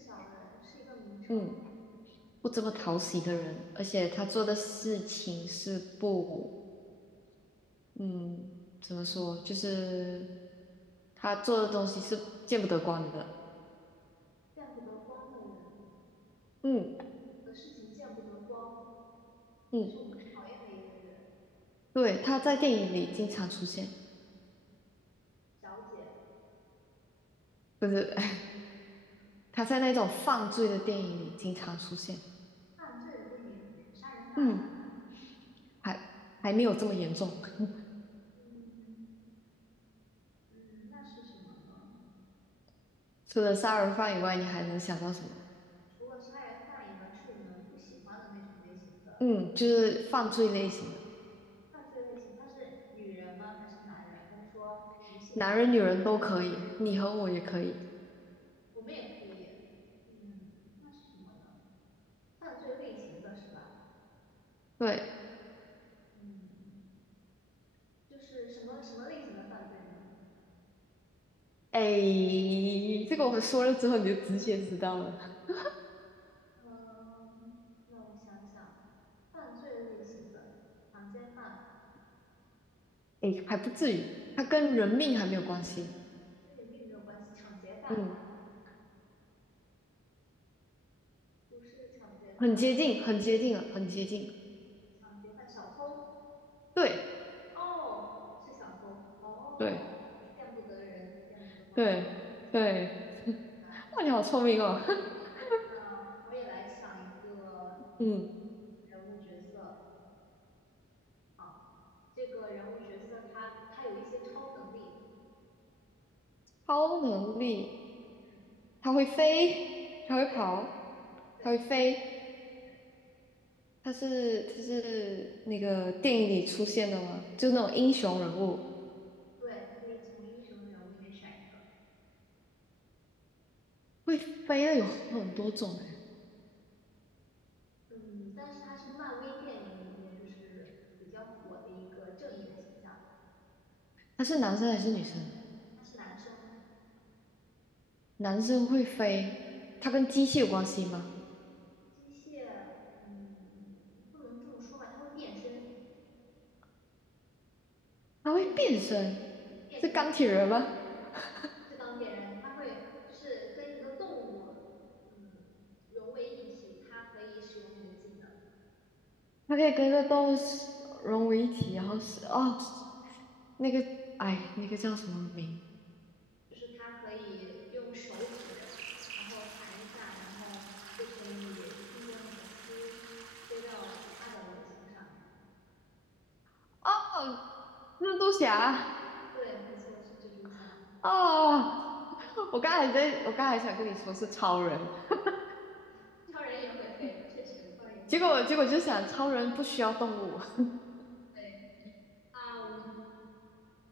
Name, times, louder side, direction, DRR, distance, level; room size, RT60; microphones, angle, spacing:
voice 1, 0.0-1.6 2.7-2.8 8.2-8.3 8.9-9.3 14.6-15.9 17.5-18.8 19.8-21.3 22.2-22.3 25.6-26.1 29.2-29.3 32.8-34.5 38.3-39.2 40.5-42.0 46.0-49.2 51.7-54.8 55.1-55.7 58.7-59.6 60.1-61.5 62.4-63.7 66.1-66.9 68.1-70.1 76.6-77.5 77.9-78.8 79.3-80.5 80.9-81.6 86.5-88.0 91.5-92.8 95.0-96.0 97.5-98.1 98.4-100.0 100.4-102.1 103.6-103.8 105.7-107.8 108.9-109.8 111.4-111.6 112.1-115.0 118.2-118.4 120.2-120.5 121.4-121.5 122.6-122.7 129.4-131.4 137.9-140.7 141.0-143.0 145.8-146.5 152.0-155.7 158.3-158.6 159.7-160.5 161.6-164.6 165.1-165.6 165.9-168.3 176.5-178.7 179.2-180.7 181.0-183.0 183.5-185.3 189.3-190.8 195.9-198.4 201.3-201.6 202.3-202.9, left 1 dB, 80° left, -4 dB, 3.1 m, -46 dB
voice 2, 2.5-6.5 8.0-8.5 8.8-10.3 11.2-12.2 12.5-13.2 16.6-16.9 19.7-19.9 21.9-23.9 27.8-28.4 29.5-32.2 34.4-34.6 35.1-35.3 35.8-36.0 36.4-37.7 43.3-45.3 49.2-51.0 55.4-57.8 64.8-65.0 71.7-75.7 83.2-84.0 84.4-85.9 87.9-88.1 92.4-94.2 96.8-97.0 99.6-99.8 101.8-102.1 102.5-102.9 103.3-103.4 103.7-105.0 105.3-105.6 108.0-108.3 116.7-117.7 118.8-119.6 120.1-120.7 121.4-122.0 123.8-128.6 134.1-135.8 144.2-145.3 148.2-149.4 149.8-151.0 158.2-159.2 159.9-160.7 161.1-161.5 169.5-170.7 170.9-172.8 173.1-173.2 173.6-173.8 174.2-175.6 186.8-187.4 188.0-188.9 191.0-191.8 192.2-195.3 198.1-200.7, left 1 dB, 10° left, 5 dB, 0.5 m, -30 dB
sound 1, 178.1-184.4, right 7 dB, 85° right, 0.9 m, -49 dB
27.5 x 9.9 x 4.6 m, 2.8 s
head